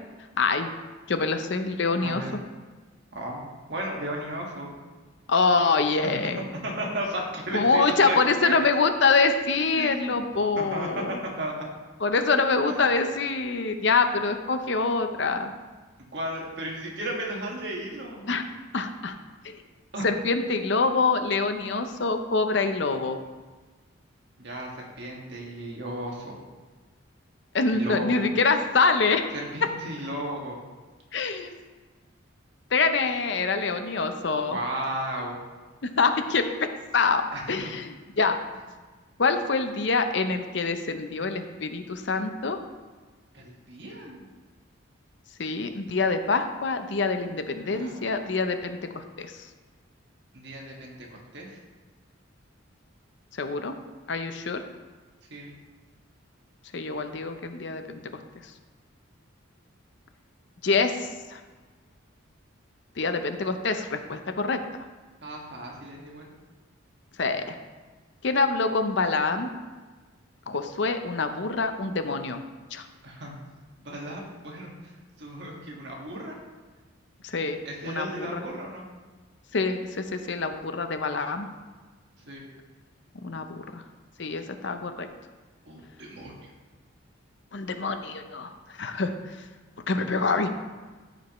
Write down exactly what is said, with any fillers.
Ay, yo me la sé, León y A Oso. ver. Ah, bueno, león y oso. Oye, O sea, ¿qué pucha, por eso no me gusta decirlo, po. Por eso no me gusta decir. Ya, pero escoge otra. ¿Cuál? Pero ni siquiera me las has leído. Serpiente y lobo, león y oso, cobra y lobo. Ya, serpiente y oso. Y No, ni lobo. siquiera sale. Serpiente y lobo. Te gané, era león y oso. ¡Wow! Ay, qué pesado. Ya. ¿Cuál fue el día en el que descendió el Espíritu Santo? ¿El día? Sí, día de Pascua, día de la Independencia, día de Pentecostés. ¿Día de Pentecostés? ¿Seguro? ¿Are you sure? Sí. Sí, yo igual digo que es el día de Pentecostés. Yes. Día de Pentecostés, respuesta correcta. Estaba fácil ese igual. Sí. ¿Quién habló con Balaam? Josué, una burra, un demonio. Cha. ¿Verdad? Bueno, supongo que una burra. Sí, ¿Ese una era el de la burra. burra, no? Sí, sí, sí, sí, la burra de Balaam. Sí. Una burra. Sí, ese estaba correcto. Un demonio. Un demonio, ¿no? ¿Por qué me pegó a mí?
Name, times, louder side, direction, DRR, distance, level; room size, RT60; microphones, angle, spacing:
voice 1, 0.4-0.7 1.1-2.2 5.3-6.4 7.5-11.2 12.0-15.5 18.3-18.4 18.7-19.1 19.4-19.6 20.0-23.2 27.5-29.2 31.1-31.5 32.7-34.6 35.8-36.4 36.9-37.2 37.5-37.9 38.2-38.4 39.2-42.6 45.4-49.3 53.3-53.7 54.1-54.6 56.7-58.0 58.4-58.5 60.6-61.4 63.0-64.6 67.2-67.6 68.2-69.5 70.5-72.4 72.7-72.9 77.2-78.1 78.3-78.4 79.5-81.5 83.2-83.8 84.2-85.1 87.5-89.4 89.9-90.5, left 4 dB, 60° left, 7 dB, 0.6 m, -25 dB
voice 2, 2.0-2.3 3.1-3.4 3.7-4.7 6.0-8.2 8.4-8.6 9.7-10.2 10.6-11.6 12.7-12.9 16.1-18.3 19.9-20.1 24.4-26.4 27.7-28.2 29.3-30.6 34.4-35.4 37.3-37.7 43.3-44.3 47.6-48.2 50.3-51.6 55.3-55.6 65.2-66.3 73.0-73.4 73.8-76.4 77.7-78.9 82.3-82.5 85.7-86.5, right 1 dB, 55° right, -1 dB, 1.7 m, -35 dB
14.0 x 5.3 x 3.1 m, 1.4 s
head